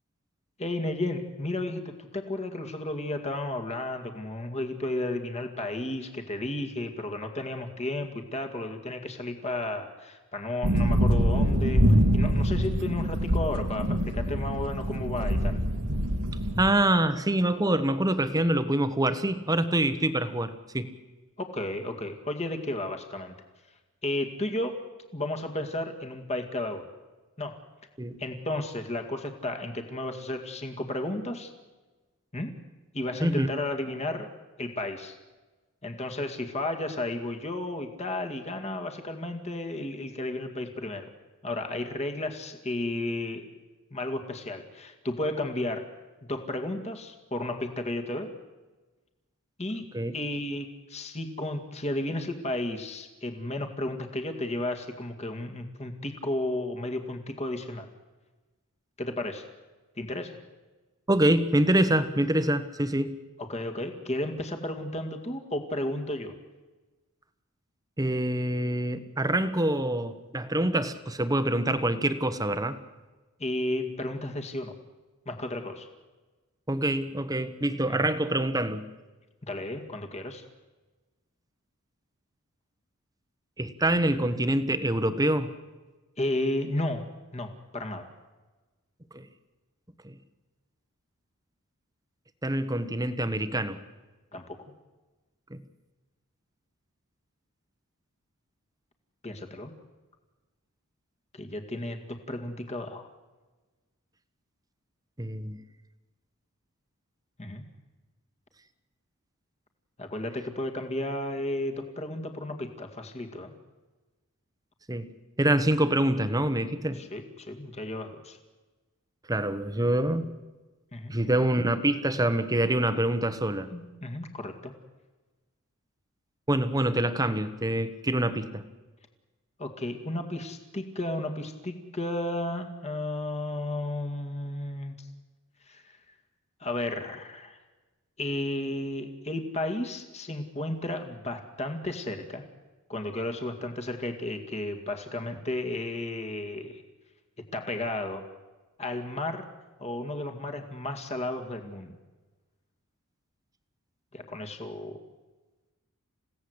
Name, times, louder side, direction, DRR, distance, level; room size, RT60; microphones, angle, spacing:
voice 1, 0.6-11.8 12.1-15.7 21.4-23.3 24.0-24.8 25.1-26.9 27.4-27.6 28.2-31.5 32.3-32.5 32.9-34.3 34.6-35.2 35.8-41.1 41.4-43.5 43.9-45.9 46.3-48.3 49.6-49.8 50.1-57.9 59.0-59.5 60.0-60.4 63.4-66.4 73.4-74.7 75.3-75.9 77.9-78.1 79.5-80.4 86.2-87.1 87.3-88.1 94.3-94.7 99.2-99.7 101.3-103.1 107.4-107.6 110.0-113.5 116.9-118.4 120.9-121.1 123.7-124.7 129.6-135.1 135.7-136.0 136.6-137.6 138.2-142.4 142.9-146.8 147.5-148.2 148.8-149.4 149.8-152.0 154.1-155.0, left 1 dB, 30° left, 5 dB, 2.1 m, -33 dB
sound 1, 10.6-16.7, equal, 90° right, 2.6 m, -24 dB
voice 2, 16.6-20.9 28.0-28.2 33.2-33.5 49.9-50.1 61.1-63.2 68.0-72.8 76.7-78.8 83.6-85.5 89.1-89.2 90.0-90.2 92.4-93.8 95.5-95.6 105.2-105.6 114.9-117.0 119.3-120.3 121.1-123.7 126.5-128.6, right 1 dB, 15° right, 11 dB, 1.2 m, -26 dB
29.5 x 16.5 x 8.1 m, 1.2 s
head